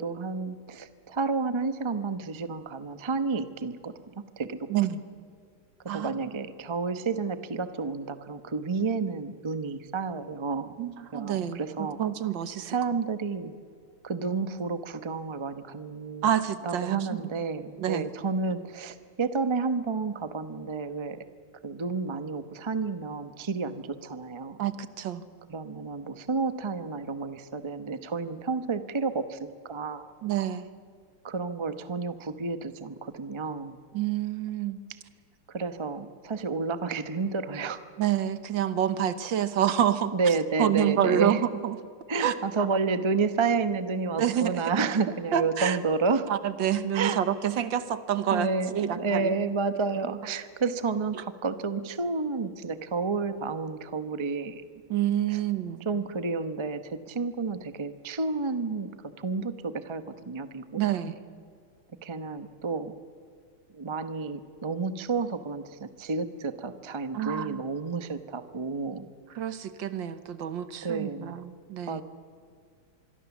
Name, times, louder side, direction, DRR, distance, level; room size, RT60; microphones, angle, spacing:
voice 1, 0.0-3.9 4.4-4.6 5.8-10.7 11.1-12.0 12.7-13.5 14.0-16.3 16.6-21.2 21.6-24.6 25.5-30.1 31.2-33.8 35.5-37.8 40.1-41.4 42.1-46.3 46.9-47.2 48.3-54.6 55.3-55.4 55.8-58.9 59.2-60.8 62.0-63.0 63.7-69.0 70.8-71.4 71.9-72.0, right 4 dB, 40° right, 11 dB, 0.4 m, -30 dB
voice 2, 5.9-6.2 10.8-12.7 16.2-17.2 17.8-18.1 24.6-25.2 30.2-30.7 33.9-34.8 38.0-40.1 40.6-41.8 42.2-42.4 44.2-44.7 45.3-45.8 46.3-49.3 54.9-55.9 60.7-61.2 67.1-67.6 69.3-72.0, right 10 dB, 65° right, 13 dB, 1.7 m, -28 dB
26.0 x 22.5 x 7.2 m, 2.3 s
omnidirectional pair, 2.4 m